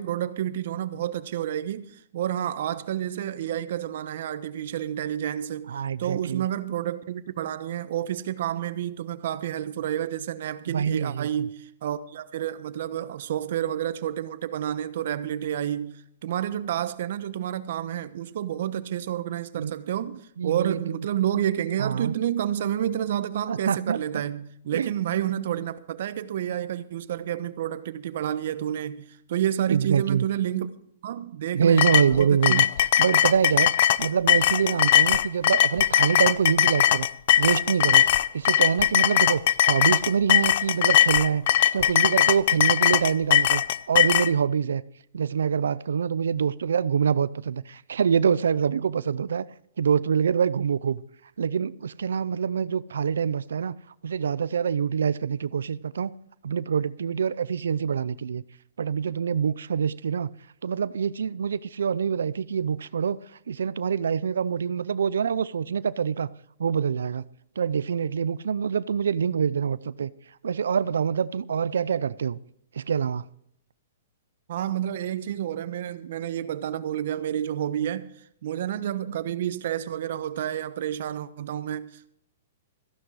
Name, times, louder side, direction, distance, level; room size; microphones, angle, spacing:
voice 1, 0.0-20.2 20.4-30.7 31.0-32.6 74.5-78.1 78.4-82.1, right 11 dB, 60° right, 1.0 m, -29 dB
voice 2, 5.7-6.5 10.7-11.5 19.5-19.7 20.4-21.0 21.8-22.1 23.5-24.2 24.7-24.9 29.7-30.3 31.5-32.7 33.0-37.1 37.4-38.1 38.3-41.4 41.7-43.6 43.9-44.8 45.1-49.5 49.8-51.0 51.4-53.8 54.0-56.1 56.4-58.4 58.8-60.3 60.6-63.2 63.5-66.3 66.6-67.2 67.6-70.1 70.4-72.4 72.7-73.2, right 7 dB, 90° right, 0.5 m, -25 dB
Milk Bottles clanking, 31.8-44.3, left 12 dB, 60° left, 0.5 m, -20 dB
14.5 x 11.5 x 4.8 m
hypercardioid pair, 145°, 0 cm